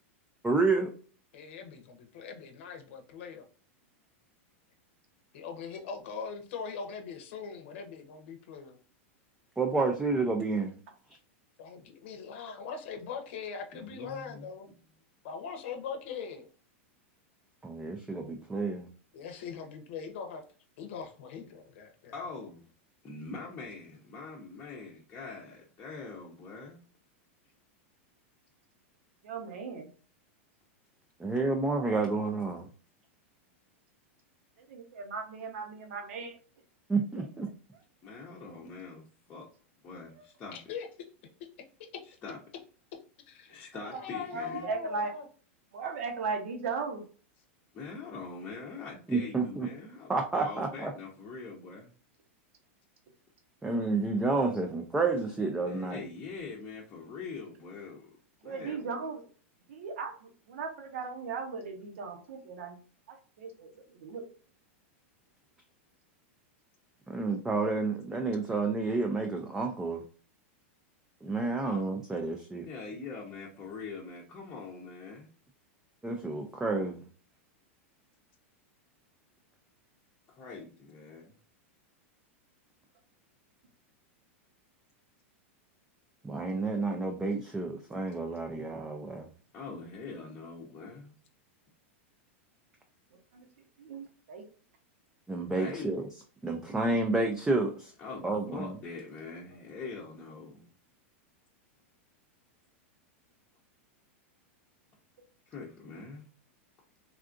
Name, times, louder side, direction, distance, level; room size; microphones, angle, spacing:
voice 1, 0.4-0.9 9.6-10.7 17.6-18.9 31.2-32.7 36.9-37.5 49.1-49.7 50.1-50.9 53.6-56.0 67.1-70.0 71.2-72.7 76.0-77.0 86.2-89.3 95.3-96.1 96.4-97.9 98.2-98.7, right 3 dB, 5° right, 0.3 m, -30 dB
voice 2, 1.3-3.4 5.3-8.8 11.6-14.7 15.2-16.5 19.1-20.4 20.8-22.1 40.5-40.9 41.8-41.9 43.3-45.2, left 6 dB, 65° left, 0.7 m, -41 dB
voice 3, 13.7-14.5 22.1-22.6 23.0-26.8 38.0-39.5 39.8-40.6 42.2-42.4 43.5-44.7 47.7-50.1 50.4-51.9 55.6-58.1 58.4-58.9 71.6-71.8 72.5-75.3 80.3-81.3 89.5-91.1 95.6-95.9 98.0-100.7 105.5-106.3, left 4 dB, 25° left, 0.7 m, -43 dB
voice 4, 29.2-29.9 34.6-36.4 43.9-44.0 44.3-45.1 45.7-47.0 58.4-59.3 59.7-62.8 63.1-63.7 63.9-64.2 93.3-93.5 93.8-94.5, right 4 dB, 75° right, 0.8 m, -37 dB
3.5 x 2.4 x 2.5 m
supercardioid pair, 135°, 7 cm